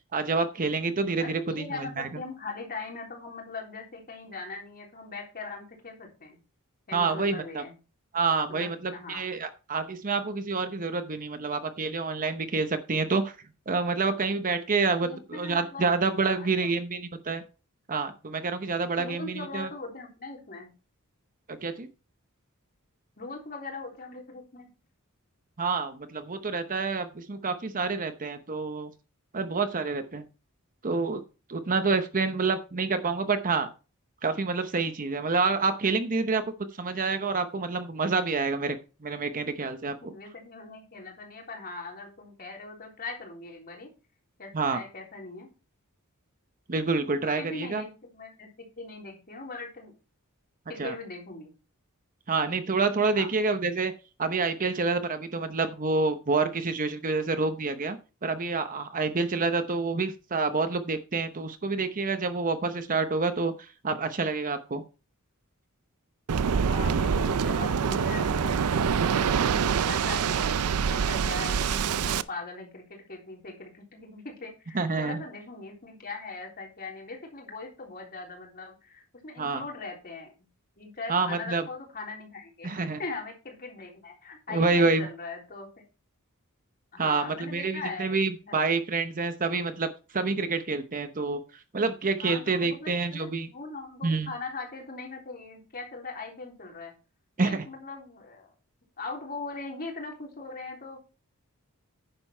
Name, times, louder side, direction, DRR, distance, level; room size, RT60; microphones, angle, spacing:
voice 1, 0.1-2.1 6.9-7.6 8.1-13.3 13.7-17.4 17.9-19.7 21.6-21.9 25.6-28.9 29.3-30.2 30.8-31.2 31.5-33.7 34.2-36.4 36.8-40.0 44.5-44.8 46.7-47.8 50.8-50.9 52.3-53.9 54.2-64.8 74.7-75.2 79.4-79.6 81.1-81.6 82.6-83.0 84.5-85.1 87.0-91.4 91.7-93.5 94.0-94.3 97.4-97.7, right 4 dB, 40° right, 9 dB, 0.8 m, -28 dB
voice 2, 1.2-6.4 6.9-7.7 8.5-9.3 15.0-15.9 16.2-16.7 19.0-20.7 23.2-24.7 40.0-43.9 44.4-45.5 47.3-49.9 50.7-51.5 53.1-53.3 66.5-70.6 70.9-80.3 80.8-82.7 83.0-85.9 86.9-88.2 88.5-88.6 92.2-96.9 97.4-98.5 99.0-101.0, left 3 dB, 45° left, 0 dB, 3.5 m, -40 dB
Waves surf, 66.3-72.2, right 6 dB, 80° right, 0.5 m, -25 dB
9.9 x 6.9 x 4.5 m, 0.32 s
head